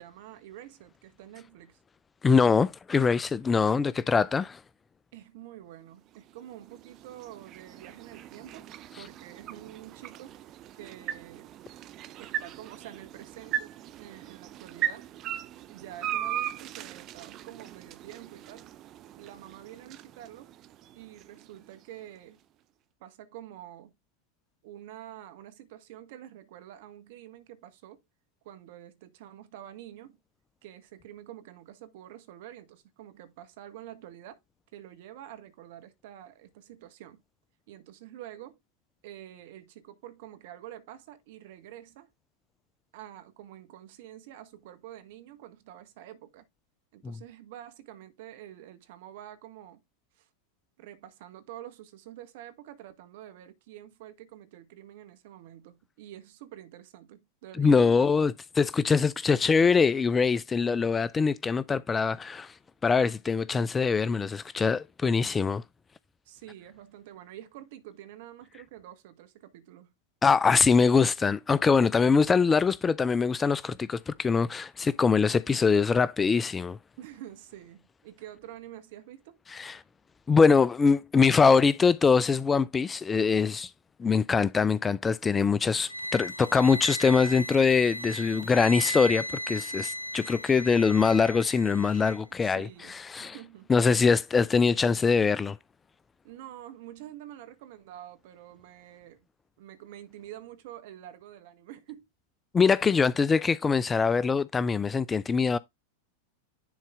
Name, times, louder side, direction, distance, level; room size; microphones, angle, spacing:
voice 1, 0.0-1.8 5.1-10.4 10.7-11.5 12.2-15.1 15.7-18.7 19.1-20.5 20.9-22.4 23.0-23.9 24.6-28.0 28.4-30.2 30.6-34.4 34.7-37.2 37.7-38.6 39.0-42.1 42.9-46.5 46.9-49.8 50.1-50.3 50.8-58.3 66.2-69.9 77.0-79.4 92.4-93.7 96.2-99.2 99.6-102.0, right 12 dB, 50° right, 1.5 m, -47 dB
voice 2, 2.2-4.6 47.0-47.1 57.6-62.5 62.8-65.6 70.2-76.8 79.5-79.8 80.3-83.7 84.0-92.7 93.1-93.4 93.7-95.6 102.5-105.6, left 5 dB, 15° left, 0.4 m, -23 dB
sound 1, 6.0-22.2, right 11 dB, 35° right, 0.7 m, -39 dB
sound 2, 85.9-92.2, equal, 85° left, 0.9 m, -36 dB
10.5 x 4.1 x 3.6 m
figure-of-eight pair, 90°, 0 cm